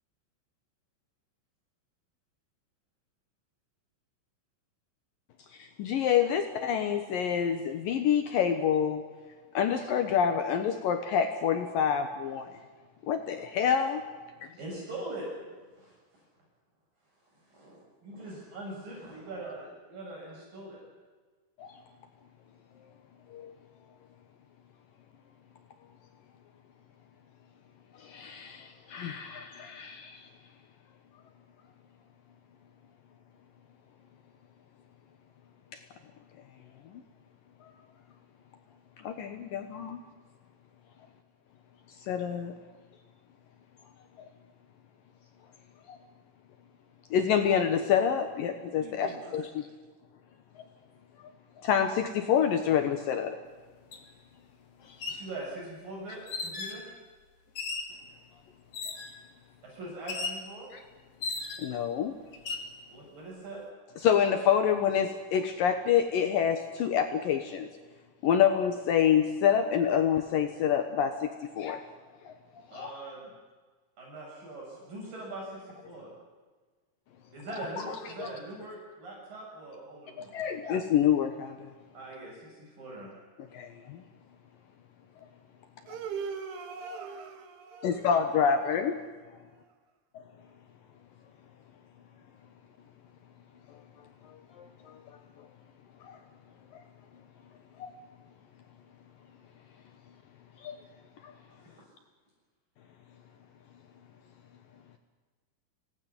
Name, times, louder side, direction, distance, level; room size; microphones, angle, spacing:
voice 1, 5.6-9.0 9.5-12.5 13.1-14.0 21.6-21.8 23.3-23.5 28.0-30.3 35.7-35.8 36.9-37.0 37.6-37.7 39.0-40.0 42.0-42.5 45.9-46.0 47.1-49.7 51.6-53.4 54.8-55.0 60.7-60.8 61.6-62.1 64.0-65.1 65.3-67.7 68.2-71.8 72.3-72.4 72.7-72.9 77.8-78.4 80.2-81.7 83.5-84.0 87.8-89.0 93.7-93.8 94.2-95.0 96.0-96.2 97.8-97.9 100.6-100.8 101.2-101.3, left 8 dB, 80° left, 1.9 m, -27 dB
voice 2, 14.6-15.3 15.8-15.9 17.5-20.8 55.1-56.8 59.6-60.7 62.9-63.6 72.7-73.3 74.0-76.1 77.3-80.3 81.9-83.1, right 2 dB, 40° right, 8.6 m, -42 dB
voice 3, 48.7-49.5 85.9-88.1 88.6-88.8 89.4-89.7, right 5 dB, 70° right, 5.3 m, -41 dB
sound 1, 53.9-54.0 54.8-55.3 56.3-56.8 57.5-58.0 58.7-59.2 60.1-60.4 61.2-61.8 62.3-62.7, left 4 dB, 40° left, 2.6 m, -36 dB
25.5 x 18.5 x 9.7 m
omnidirectional pair, 6.0 m